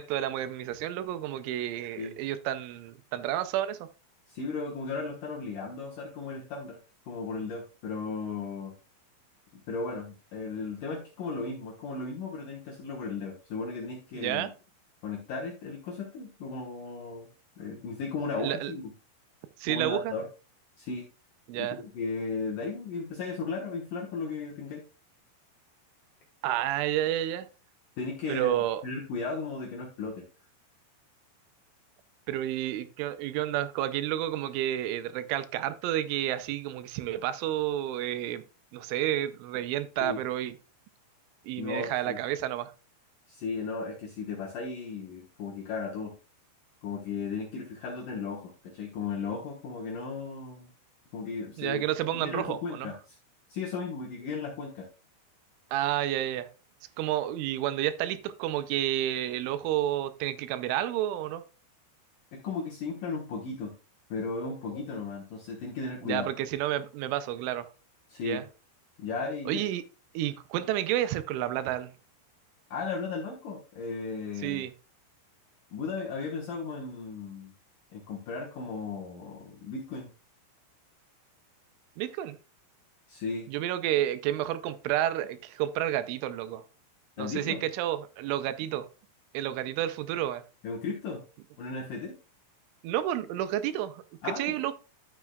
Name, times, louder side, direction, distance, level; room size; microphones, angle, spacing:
voice 1, 0.0-3.9 14.2-14.5 18.4-18.7 19.6-20.1 21.5-21.8 26.4-27.5 28.3-28.8 32.3-38.4 38.7-40.6 41.5-42.7 51.6-52.9 55.7-56.5 57.0-61.4 66.0-67.7 68.2-68.4 69.5-69.8 70.1-71.9 74.4-74.7 82.0-82.4 83.5-86.6 87.2-88.9 89.3-90.4 92.8-94.0 94.4-94.7, right 12 dB, 85° right, 3.0 m, -30 dB
voice 2, 4.3-6.8 7.1-8.7 9.5-14.5 15.0-17.3 17.6-18.9 19.7-20.3 20.8-21.1 21.5-24.8 28.0-30.2 40.0-40.2 41.6-42.2 43.3-46.2 46.8-50.7 51.1-51.8 52.1-52.9 53.5-54.9 62.3-63.7 64.1-66.3 68.1-68.4 69.0-69.6 72.7-74.6 75.7-77.5 77.9-80.1 83.1-83.5 87.2-87.6 90.6-91.2 91.6-92.2 94.2-94.6, left 4 dB, 70° left, 2.1 m, -35 dB
12.0 x 7.2 x 2.3 m
omnidirectional pair, 5.5 m